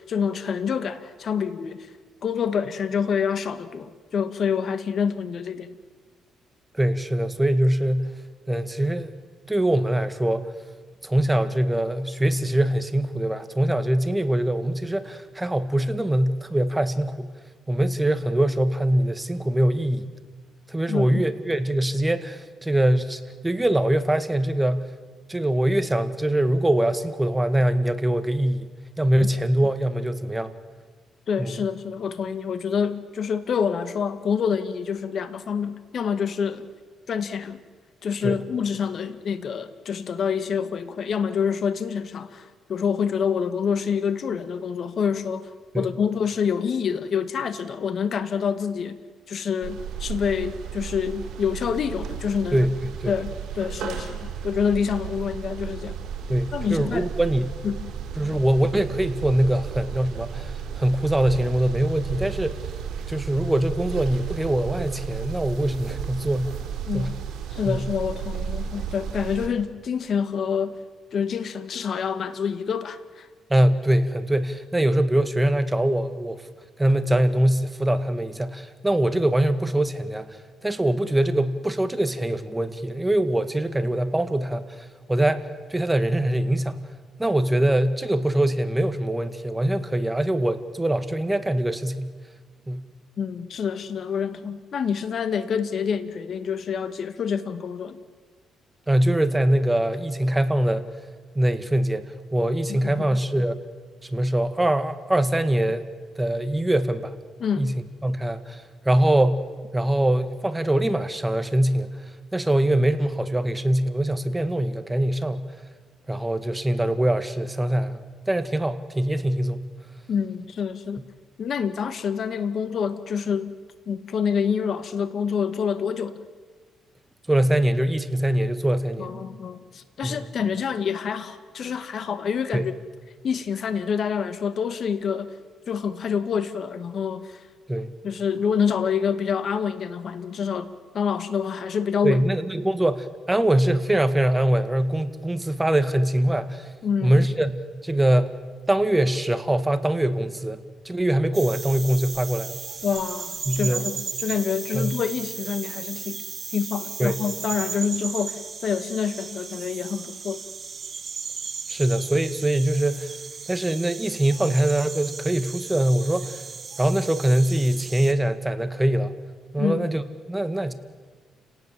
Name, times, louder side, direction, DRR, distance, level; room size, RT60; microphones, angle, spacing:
voice 1, 0.1-1.9 2.2-5.8 20.9-21.2 31.3-36.7 37.1-37.6 38.0-45.5 45.7-49.0 49.3-52.6 53.1-56.0 56.5-57.1 57.6-57.9 66.9-67.2 67.5-70.8 71.1-73.3 93.2-98.0 102.7-103.1 107.4-107.7 120.1-121.0 121.4-123.5 123.9-126.2 129.0-132.7 133.2-135.3 135.7-137.4 138.0-142.2 146.8-147.2 152.8-156.2 156.5-160.4 169.6-170.0, left 7 dB, 55° left, 10 dB, 1.9 m, -27 dB
voice 2, 6.7-8.1 8.5-9.1 9.5-10.5 11.0-17.3 17.7-20.1 20.7-24.9 25.3-28.7 29.0-30.5 31.4-31.6 38.2-38.4 45.7-45.9 52.5-53.2 56.3-57.5 58.2-62.6 63.1-66.5 66.9-67.1 67.7-67.9 73.5-76.4 76.8-86.8 87.2-92.1 92.7-92.8 98.9-100.8 101.4-102.0 102.3-103.6 104.0-105.9 106.2-107.2 107.6-107.8 108.0-109.4 109.7-111.9 112.3-115.5 116.1-119.7 127.3-129.2 130.0-130.3 132.5-132.7 137.7-137.9 142.0-146.7 147.0-147.6 147.8-148.3 148.7-152.6 153.5-153.9 154.7-154.9 157.0-157.2 161.7-163.1 163.5-166.4 166.8-169.1 169.5-170.7, right 1 dB, 10° right, 10 dB, 1.8 m, -23 dB
sound 1, 49.6-69.5, right 7 dB, 80° right, 3.9 m, -34 dB
sound 2, 151.3-168.1, right 5 dB, 40° right, 2.2 m, -36 dB
30.0 x 18.5 x 7.7 m, 1.4 s
cardioid pair, 90°, 0 cm